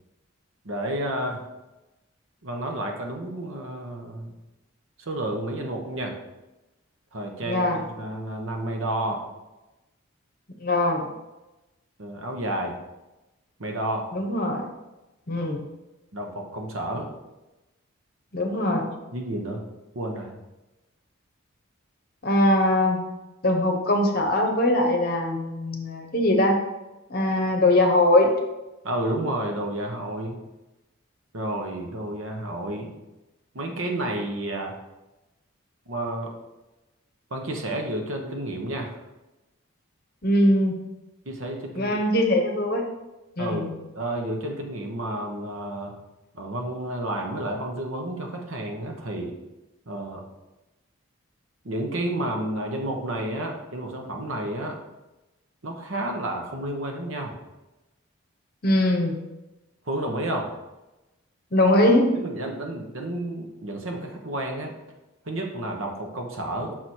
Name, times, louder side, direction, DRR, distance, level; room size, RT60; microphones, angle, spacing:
voice 1, 0.6-1.4 2.4-4.4 5.0-6.2 7.1-9.3 12.0-12.8 13.6-14.1 15.4-15.5 16.1-17.1 19.1-19.6 19.9-20.3 28.8-30.4 31.3-32.9 33.5-34.7 35.9-36.3 37.3-39.0 41.2-41.9 43.4-45.9 46.3-49.4 49.9-50.2 51.6-54.8 55.6-57.4 59.9-60.5 62.1-64.7 65.2-66.8, right 1 dB, 70° right, 2 dB, 1.1 m, -31 dB
voice 2, 7.5-7.8 10.6-11.0 14.1-14.6 15.3-15.6 18.3-18.9 22.2-23.0 23.4-26.6 27.1-28.3 40.2-40.8 41.7-42.8 43.4-43.7 58.6-59.1 61.5-62.1, left 1 dB, 45° left, 3 dB, 1.0 m, -21 dB
6.2 x 4.7 x 4.3 m, 1.0 s
head